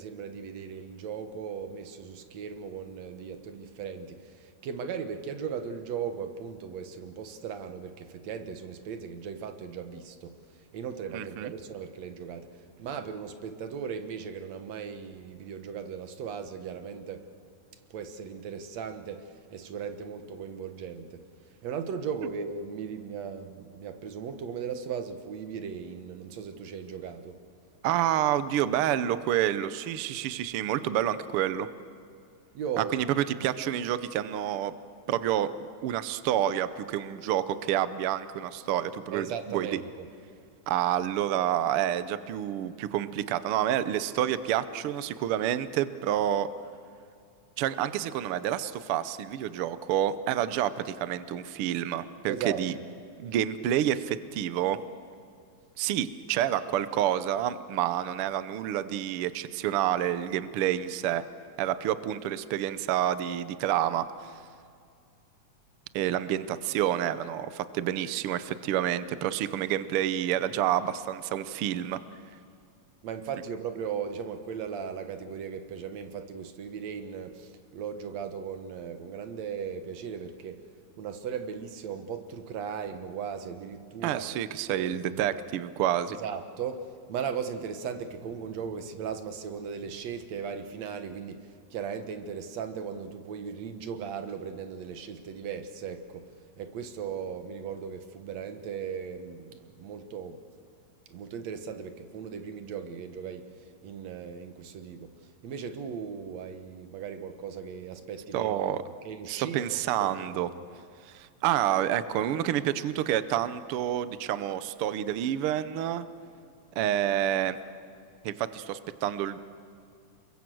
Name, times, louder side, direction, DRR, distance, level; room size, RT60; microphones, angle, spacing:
voice 1, 0.0-17.3 17.9-21.2 21.6-27.4 32.5-33.0 39.1-40.1 52.3-52.6 73.0-80.6 81.0-84.3 84.7-85.2 86.2-96.3 96.6-100.4 101.1-103.5 103.8-108.6 109.0-110.5, right 7 dB, 65° right, 8 dB, 2.4 m, -37 dB
voice 2, 11.1-11.5 27.8-31.7 32.8-34.7 35.1-35.5 35.8-39.7 40.7-46.5 47.6-52.7 53.2-54.8 55.8-61.2 61.6-64.3 65.9-72.0 84.0-86.2 108.3-108.8 109.3-110.5 111.0-116.1 116.7-117.6 118.2-119.4, right 11 dB, 80° right, 13 dB, 1.2 m, -28 dB
28.0 x 22.5 x 7.8 m, 2.3 s
omnidirectional pair, 3.5 m